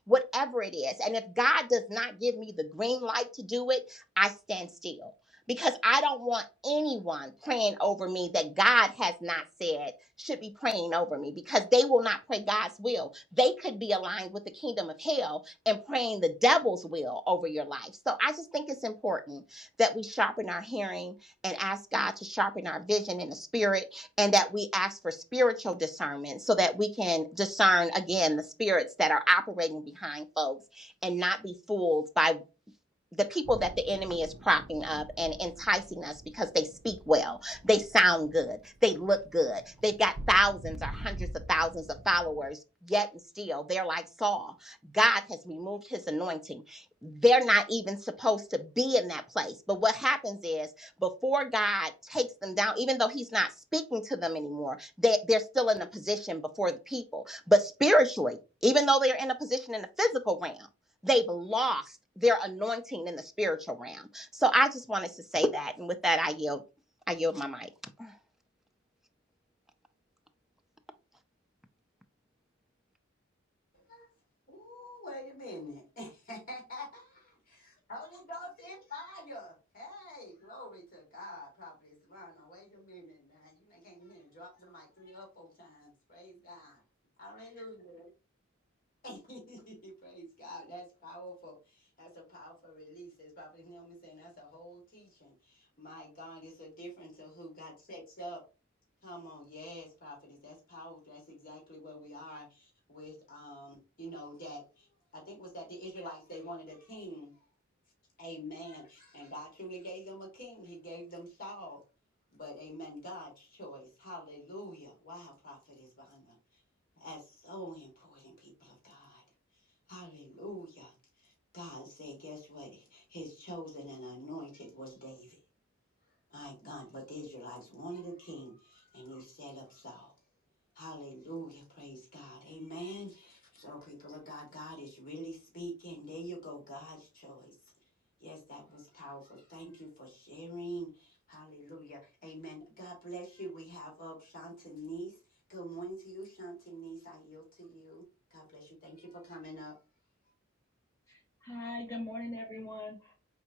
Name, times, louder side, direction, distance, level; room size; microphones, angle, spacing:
voice 1, 0.1-5.1 5.5-9.9 10.2-15.4 15.7-21.2 21.4-32.4 33.1-43.1 43.4-60.7 61.0-61.8 62.2-66.6 67.1-67.7 68.0-68.1, equal, ahead, 0.4 m, -28 dB
sound 1, 33.4-42.5, right 1 dB, 50° right, 0.6 m, -44 dB
voice 2, 73.7-74.1 74.5-77.6 77.9-86.8 87.2-88.1 89.0-98.4 99.0-107.4 108.2-111.8 112.3-116.6 117.0-119.2 119.9-125.4 126.3-130.2 130.8-137.5 138.2-145.2 145.5-149.8, equal, 45° left, 2.0 m, -46 dB
voice 3, 151.1-153.1, left 1 dB, 15° left, 1.4 m, -41 dB
4.5 x 3.5 x 2.8 m
head